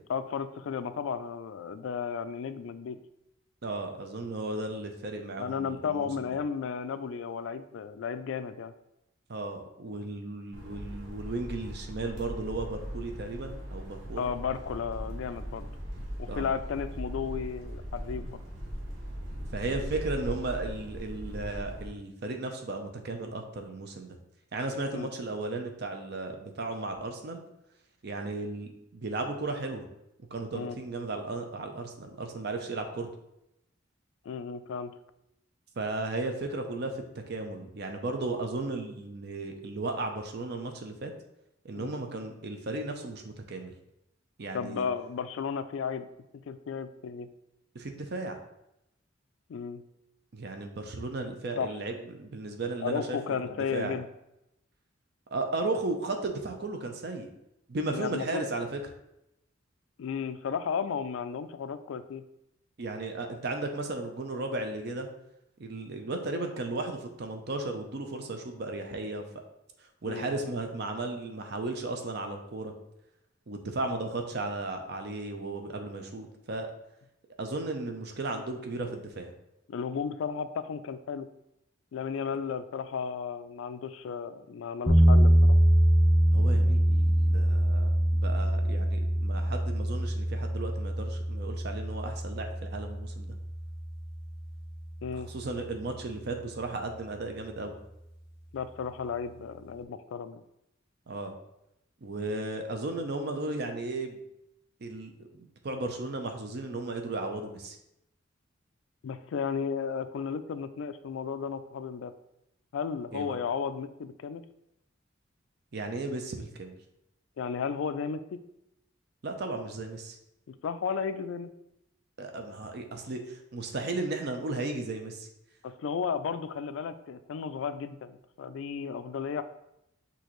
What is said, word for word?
اه فرد سخري ما طبعا ده يعني نجم كبير. اه اظن هو ده اللي فارق انا انا معاهم متابعه من الموسم ده. ايام نابولي، هو لعيب لعيب جامد يعني. اه وال... وال... والوينج الشمال برضه اللي هو باركولي تقريبا او اه باركولا. باركولا جامد برضه. وفي اه لاعب تاني اسمه دوي حريف برضه. فهي الفكره ان هما ال... ال... الفريق نفسه بقى متكامل اكتر الموسم ده. يعني انا سمعت الماتش مم. الاولاني بتاع ال... بتاعهم مع الارسنال. يعني ال- بيلعبوا كرة حلوه وكانوا مم. ضاغطين جامد على الأر- على الارسنال. الارسنال ما عرفش يلعب كورته. مم. فهمتك. فهي الفكره كلها في التكامل. يعني برضه اظن ال- اللي وقع برشلونه الماتش اللي فات ان هم ما كان الفريق نفسه مش متكامل. طب يعني آه، برشلونة فيه عيب، تفتكر فيه عيب في ايه؟ في الدفاع. مم. يعني برشلونه الفا- صح. العيب بالنسبه لي اللي انا اروخو شايفه في كان سيء الدفاع. جدا. أ- اروخو خط الدفاع كله كان سيء بما فيهم يعني الحارس المفروض. على فكره. امم صراحة اه ما هم ما عندهمش حراس كويسين. يعني أ- انت عندك مثلا الجون الرابع اللي جه ده. ال- الواد تقريبا كان لوحده في ال تمنتاشر وادوله فرصه يشوط باريحيه ف... والحارس امم ما ما عمل ما حاولش اصلا على الكوره. والدفاع ما ضغطش على عليه وهو قبل ما يشوط. فاظن ان المشكله عندهم كبيره في الدفاع. الهجوم بصراحة بتاعهم كان حلو. لامين يامال بصراحة ما عندوش، ما ملوش حل بصراحة. هو يميل بقى. يعني ما حد ما اظنش ان في حد دلوقتي ما يقدرش ما يقولش عليه ان هو احسن لاعب في العالم الموسم ده. امم خصوصا الماتش اللي فات بصراحه قدم اداء جامد قوي. لا بصراحة لعيب لعيب محترم يعني. اه واظن ان هم دول يعني ايه ال- بتوع برشلونه محظوظين ان هم قدروا يعوضوا ميسي. بس يعني آه، كنا لسه بنتناقش في الموضوع ده انا وصحابي امبارح. هل هو ايه يعوض ميسي بالكامل؟ يعني ايه ميسي بالكامل؟ يعني هل هو زي ميسي؟ لا طبعا مش زي ميسي. بصراحة ولا هيجي زي ميسي. أه، اصل مستحيل ان احنا نقول هيجي زي ميسي. اصل هو برضه خلي بالك سنه صغير جدا، فدي افضليه.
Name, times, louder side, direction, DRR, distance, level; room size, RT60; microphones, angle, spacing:
voice 1, 0.1-3.0 5.3-8.7 14.2-15.7 16.2-18.4 24.9-25.1 30.5-30.8 34.2-34.9 41.7-41.9 44.5-46.1 46.5-47.3 49.5-49.8 51.6-51.7 52.8-54.1 57.9-58.5 60.0-62.2 70.0-70.3 79.7-81.3 81.9-85.3 95.0-95.3 98.5-100.4 109.0-112.1 112.7-114.4 117.4-118.4 120.5-121.5 125.6-129.4, left 6 dB, 80° left, 11 dB, 0.3 m, -34 dB
voice 2, 3.6-6.3 9.3-14.3 16.3-16.5 19.5-24.2 24.5-27.4 28.0-29.8 30.3-33.1 35.8-41.1 41.6-43.7 44.4-44.9 47.7-48.4 50.3-54.0 55.3-57.3 57.7-58.8 62.8-65.1 65.6-69.2 70.0-72.7 73.5-76.7 77.4-79.3 86.3-93.3 95.1-97.7 101.1-101.3 102.0-104.2 104.8-107.8 113.1-113.4 115.7-116.7 119.2-120.2 122.2-125.3, right 2 dB, 55° right, 5 dB, 0.6 m, -35 dB
sound 1, 10.5-21.9, equal, 75° right, 1.2 m, -39 dB
sound 2, 84.9-94.9, right 1 dB, ahead, 0.9 m, -24 dB
6.2 x 2.8 x 3.0 m, 0.84 s
head